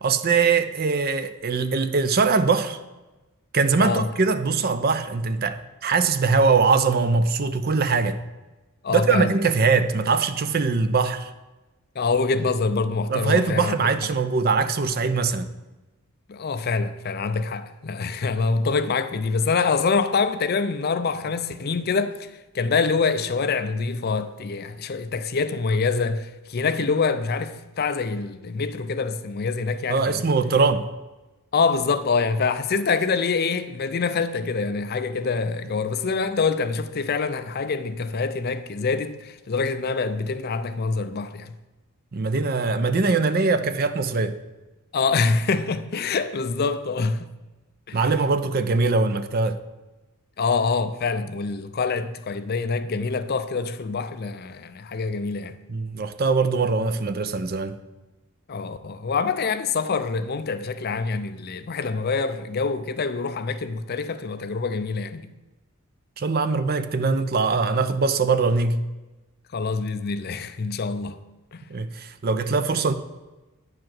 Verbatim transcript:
اصل آه، ال- ال- الشرق على البحر كان زمان تقعد اه كده تبص على البحر، انت انت حاسس بهوا وعظمه ومبسوط وكل حاجه. اه دلوقتي بقى فعلا. مكان كافيهات، ما تعرفش تشوف البحر. اه وجهة نظر برضو محترمة رفاهيه البحر فعلا ما عادش والله. موجوده، على عكس بورسعيد مثلا. اه فعلا فعلا عندك حق. لا انا متفق معاك في دي، بس انا اصلا رحت عامل تقريبا من اربع خمس سنين كده. كان بقى اللي هو الشوارع نظيفه، يعني شو- تاكسيات مميزه هناك، اللي هو مش عارف بتاع زي المترو كده بس مميز هناك يعني اه، في ال... اسمه ترام. اه بالظبط. اه يعني فحسيتها كده اللي هي ايه، مدينه فلته كده يعني، حاجه كده جوار. بس زي ما انت قلت انا شفت فعلا حاجه ان الكافيهات هناك زادت لدرجه انها بقت بتمنع عنك منظر البحر يعني. مدينه مدينه يونانيه بكافيهات مصريه. اه بالظبط اه. معلمها برضو كانت جميله، والمكتبه. اه اه فعلا، والقلعة قايتباي هناك جميلة، بتقف كده وتشوف البحر، لا يعني حاجة جميلة يعني. مم. رحتها برضو مره وانا في المدرسه من زمان. اه اه هو عامة يعني السفر ممتع بشكل عام يعني، الواحد لما يغير جو كده ويروح أماكن مختلفة بتبقى تجربة جميلة يعني. ان شاء الله يا عم، ربنا يكتب لنا نطلع، آه، هناخد بصه بره ونيجي. خلاص بإذن الله إن شاء الله. لو جت لها فرصه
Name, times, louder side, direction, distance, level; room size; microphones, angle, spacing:
voice 1, 0.0-2.8 3.5-8.2 8.9-11.3 13.1-15.5 29.9-30.9 42.1-44.4 47.9-49.6 55.7-57.7 66.2-68.8 71.7-72.9, right 4 dB, 45° right, 0.5 m, -22 dB
voice 2, 3.8-4.1 8.8-9.3 12.0-13.8 16.3-30.2 31.5-41.5 44.9-47.3 47.9-48.1 50.4-55.5 58.5-65.3 69.5-71.2 71.5-71.7, left 4 dB, 45° left, 0.5 m, -25 dB
9.5 x 4.8 x 7.6 m
head